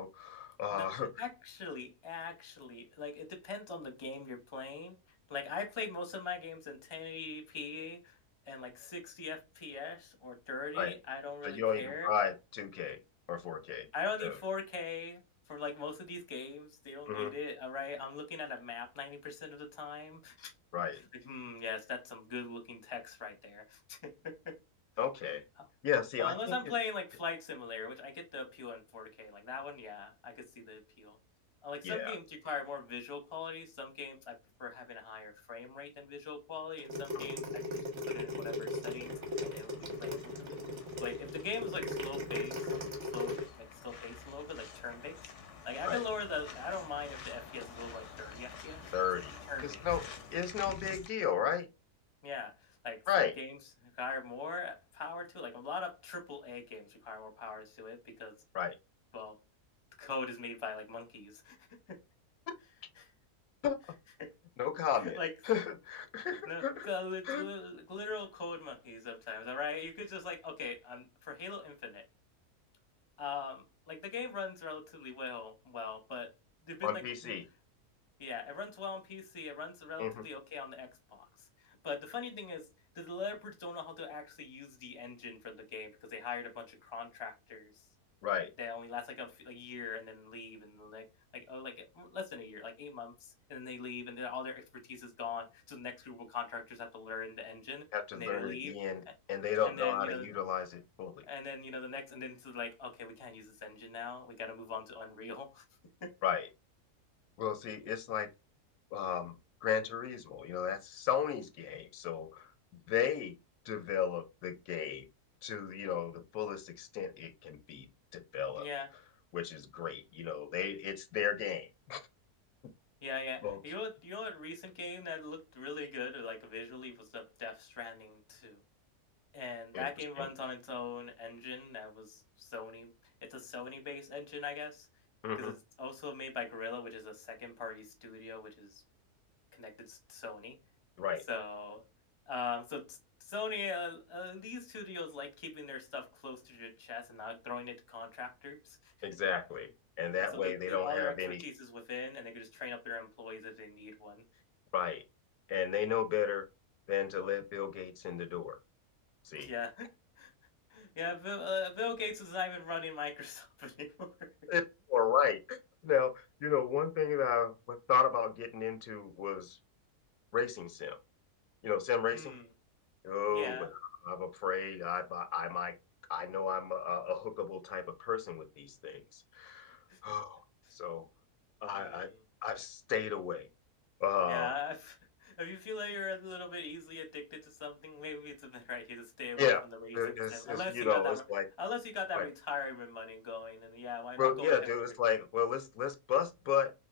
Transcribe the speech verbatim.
No, Uh, actually, actually, like it depends on the game you're playing. Like I play most of my games in ten eighty p and like sixty F P S or right. thirty. I don't But really you don't even care. buy two K or four K. I don't need So, four K for like most of these games. They don't need mhm, it. All right, I'm looking at a map ninety percent of the time. right. Like, hmm, yes, that's some good looking text right there. Okay. Yeah, see, I Unless think I'm it's playing like Flight Simulator, which I get the appeal in four K. Like that one, yeah, I could see the appeal. Uh, Like some yeah. games require more visual quality. Some games I prefer having a higher frame rate than visual quality. And some games I can just put it in whatever settings and it'll be playing smoothly. Like if the game is like slow paced, slow like slow paced a little bit, like turn based. Like I can Right. lower the. I don't mind if the F P S is a little like thirty F P S. thirty. Turn It's based. no it's no big deal, right? Yeah, like some Right. games require more power to it. Like a lot of triple A games require more power to it because, Right. well, the code is made by like monkeys. No comment. Like no, uh, lit- lit- literal code monkeys sometimes. All right, you could just like okay, um, for Halo Infinite, um, like the game runs relatively well, well, but there've been On like P C. yeah, it runs well on P C. It runs Mhm. relatively okay on the Xbox. But the funny thing is, the developers don't know how to actually use the engine for the game because they hired a bunch of contractors Right. that only last like a, f- a year and then leave and like like oh like less than a year, like eight months, and then they leave and then all their expertise is gone. So the next group of contractors have to learn the engine Have to and they learn it leave, again, a- and they don't and know then how you to know utilize it fully. and then you know the next and then it's like okay, we can't use this engine now. We got to move on to Unreal. Right. Well, see, it's like um, Gran Turismo. You know, that's Sony's game, so they develop the game to you know the fullest extent it can be developed, Yeah. which is great. You know, they it's their game. Yeah, yeah. Well, You know what? You know what? Recent game that looked really good, like visually, was the Death Stranding two, and that game interesting. runs on its own engine. That was Sony. It's a Sony-based engine, I guess, Hmm. because it's also made by Guerrilla, which is a second-party studio, which is connected to Sony. Right. So, um, so t- Sony, uh, uh, these studios like keeping their stuff close to their chest and not throwing it to contractors. Exactly. And that So way they they keep don't all their have any expertise within, and they can just train up their employees if they need one. right. And they know better than to let Bill Gates in the door. See? Yeah, yeah. Bill, uh, Bill Gates is not even running Microsoft anymore. All right. Now, you know, one thing that I w- thought about getting into was racing sim. You know, sim racing. Hmm. Oh, but Yeah. I'm afraid I, I I might, I know I'm a, a hookable type of person with these things. Oh, so I, I Hmm. I've stayed away. Uh, Yeah. If, if you feel like you're a little bit easily addicted to something, maybe it's a better idea to stay away yeah, from the it- racing sim. it's, it's Unless you you got know, it's that, like unless you got that right. retirement money going, and yeah, why not Well, go yeah, ahead dude, with it's it? like, well, let's let's bust butt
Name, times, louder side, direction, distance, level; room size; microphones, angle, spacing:
voice 1, 0.0-1.1 10.7-10.9 11.4-13.0 13.3-13.9 14.2-14.3 17.1-17.3 20.7-21.0 25.0-25.4 25.8-26.3 31.8-32.1 37.1-37.2 45.8-46.0 48.9-49.3 49.6-50.0 50.3-51.7 53.1-53.3 58.5-58.7 62.5-62.6 63.6-63.8 64.6-65.2 65.5-66.9 67.3-67.4 76.8-77.4 80.0-80.2 88.2-88.5 97.9-99.0 99.3-101.2 106.2-106.5 107.4-108.3 108.9-109.3 109.6-112.5 112.9-113.3 113.7-115.1 115.4-117.9 118.1-118.6 119.3-122.1 123.4-123.6 129.7-129.9 130.2-130.3 135.2-135.5 141.0-141.2 149.0-149.7 150.0-151.4 154.7-155.0 155.5-156.5 156.9-158.6 159.2-159.5 164.5-164.6 164.9-165.6 165.8-169.6 170.3-171.0 171.6-172.3 173.0-173.8 174.0-175.7 176.1-180.4 180.7-181.1 181.6-182.1 182.4-183.5 184.0-184.5 189.4-189.6 189.9-191.5 192.1-192.3 194.2-196.7, left 9 dB, 85° left, 1.1 m, -34 dB
voice 2, 0.7-5.0 5.3-8.2 8.5-12.1 13.9-15.2 15.5-20.5 20.9-24.6 25.6-25.7 26.2-31.2 31.6-39.1 39.4-39.7 40.0-40.6 41.0-42.7 43.0-45.3 45.6-48.9 49.5-49.8 52.2-58.4 59.1-59.4 60.0-61.6 61.9-62.0 63.0-63.1 64.2-64.3 65.0-65.3 66.5-72.0 73.2-76.3 76.6-77.3 78.2-82.7 82.9-87.8 88.6-91.0 91.3-97.8 98.1-98.7 99.6-100.3 101.3-105.6 106.0-106.1 118.6-118.9 123.0-128.6 129.3-132.9 133.2-134.9 135.3-138.8 139.5-140.6 141.3-141.8 142.3-148.9 150.3-154.2 159.4-160.3 160.7-164.3 172.1-172.4 173.3-173.7 179.9-180.0 181.7-182.2 184.2-191.2 191.6-194.7, left 5 dB, 35° left, 0.5 m, -42 dB
sound 1, 36.8-43.4, left 2 dB, 50° right, 1.0 m, -38 dB
sound 2, 38.8-51.1, left 6 dB, 65° left, 0.8 m, -50 dB
3.5 x 2.6 x 2.3 m
omnidirectional pair, 1.6 m